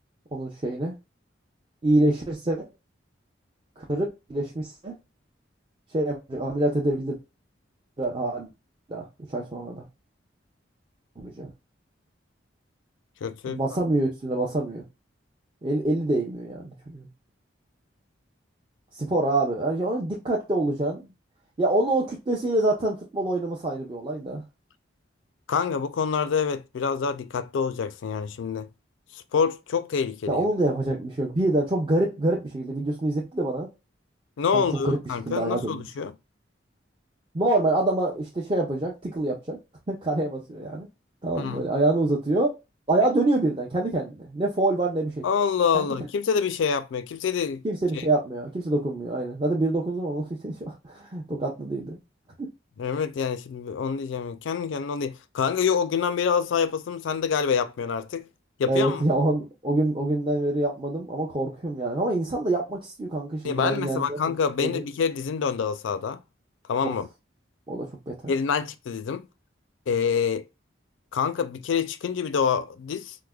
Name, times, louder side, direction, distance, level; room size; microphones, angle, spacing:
voice 1, 0.3-0.9 1.8-2.7 3.8-4.9 5.9-7.2 8.0-8.5 8.9-9.8 11.2-11.5 13.5-14.8 15.6-17.1 18.9-21.1 21.6-24.4 30.3-33.7 34.5-35.0 35.3-35.8 37.3-39.6 39.9-40.9 41.2-42.5 42.9-45.2 45.7-46.0 47.6-52.0 52.4-52.5 58.7-64.2 64.6-64.8 66.8-66.9 67.7-68.3, right 2 dB, 25° right, 0.6 m, -26 dB
voice 2, 13.2-13.6 25.5-28.7 29.1-30.5 34.4-36.1 41.3-41.7 45.2-47.6 47.9-48.0 52.8-58.3 58.6-59.0 63.4-66.2 66.7-67.1 68.3-69.2 69.9-70.4 71.1-73.2, left 6 dB, 80° left, 0.3 m, -26 dB
4.7 x 2.1 x 2.2 m
head